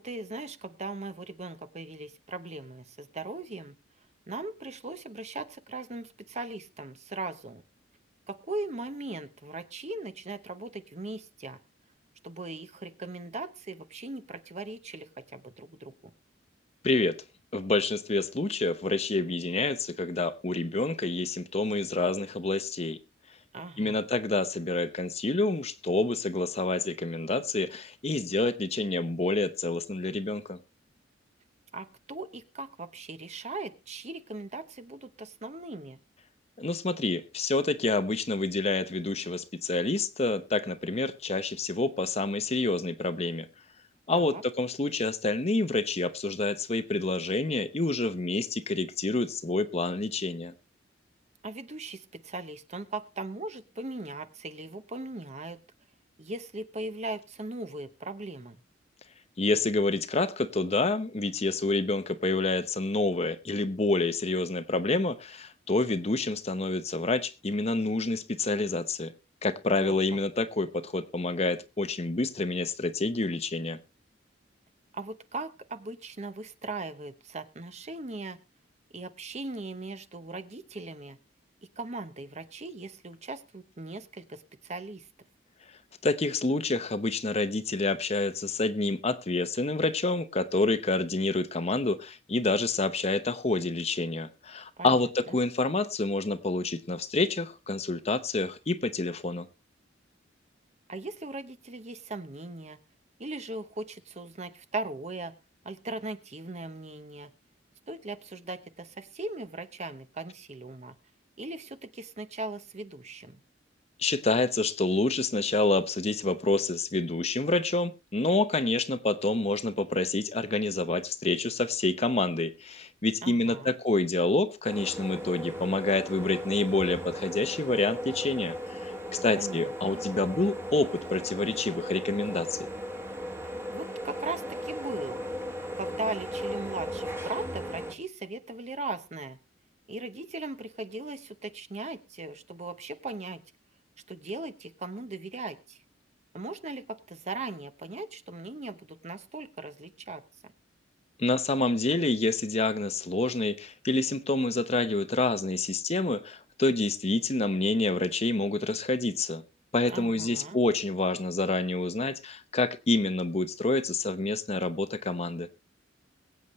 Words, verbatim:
Ты знаешь, когда у моего ребенка появились проблемы со здоровьем, нам пришлось обращаться к разным специалистам сразу. В какой момент врачи начинают работать вместе, чтобы их рекомендации вообще не противоречили хотя бы друг другу? Привет! В большинстве случаев врачи объединяются, когда у ребенка есть симптомы из разных областей. Ага, Именно тогда собирают консилиум, чтобы согласовать рекомендации и сделать лечение более целостным для ребенка. а кто и как вообще решает, чьи рекомендации будут основными? Ну смотри, все-таки обычно выделяет ведущего специалиста, так, например, чаще всего по самой серьезной проблеме. А вот в Так. таком случае остальные врачи обсуждают свои предложения и уже вместе корректируют свой план лечения. А ведущий специалист, он как-то может поменяться или его поменяют, если появляются новые проблемы? Если говорить кратко, то да, ведь если у ребенка появляется новая или более серьезная проблема, то ведущим становится врач именно нужной специализации. Как правило, Вот как. именно такой подход помогает очень быстро менять стратегию лечения. А вот как обычно выстраиваются отношения и общение между родителями и командой врачей, если участвуют несколько специалистов? В таких случаях обычно родители общаются с одним ответственным врачом, который координирует команду и даже сообщает о ходе лечения. А вот Понятно. такую информацию можно получить на встречах, консультациях и по телефону. А если у родителей есть сомнения, или же хочется узнать второе, альтернативное мнение, стоит ли обсуждать это со всеми врачами консилиума или все-таки сначала с ведущим? Считается, что лучше сначала обсудить вопросы с ведущим врачом, но, конечно, потом можно попросить организовать встречу со всей командой. Ведь именно Ага. такой диалог в конечном итоге помогает выбрать наиболее подходящий вариант лечения. Кстати, а у тебя был опыт противоречивых рекомендаций? Вот как раз таки был. Когда лечили младших брата, врачи советовали разное. И родителям приходилось уточнять, э, чтобы вообще понять, что делать и кому доверять. А можно ли как-то заранее понять, что мнения будут настолько различаться? На самом деле, если диагноз сложный или симптомы затрагивают разные системы, то действительно мнения врачей могут расходиться. Поэтому здесь Ага. очень важно заранее узнать, как именно будет строиться совместная работа команды.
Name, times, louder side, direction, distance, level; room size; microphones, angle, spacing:
voice 1, 0.0-3.8 4.3-7.6 8.3-11.6 12.2-15.9 23.5-24.0 31.7-36.0 44.1-44.4 51.4-55.6 56.2-58.6 69.7-70.0 74.9-78.4 78.9-81.2 81.8-85.1 94.8-95.4 100.9-102.8 103.2-105.3 105.6-107.3 107.9-111.0 111.4-113.4 123.2-123.8 129.4-130.0 133.7-135.2 135.8-139.4 139.9-143.4 144.1-145.8 146.3-150.5 159.9-160.6, right 2 dB, 35° right, 0.8 m, -39 dB
voice 2, 16.8-17.2 17.5-23.0 23.8-30.6 36.6-43.5 44.1-50.5 59.4-69.1 69.4-73.8 86.0-99.5 114.0-132.6 151.2-159.4 159.7-165.5, left 2 dB, 35° left, 0.8 m, -28 dB
sound 1, 124.6-137.9, equal, 15° right, 1.4 m, -37 dB
22.5 x 8.3 x 3.1 m
head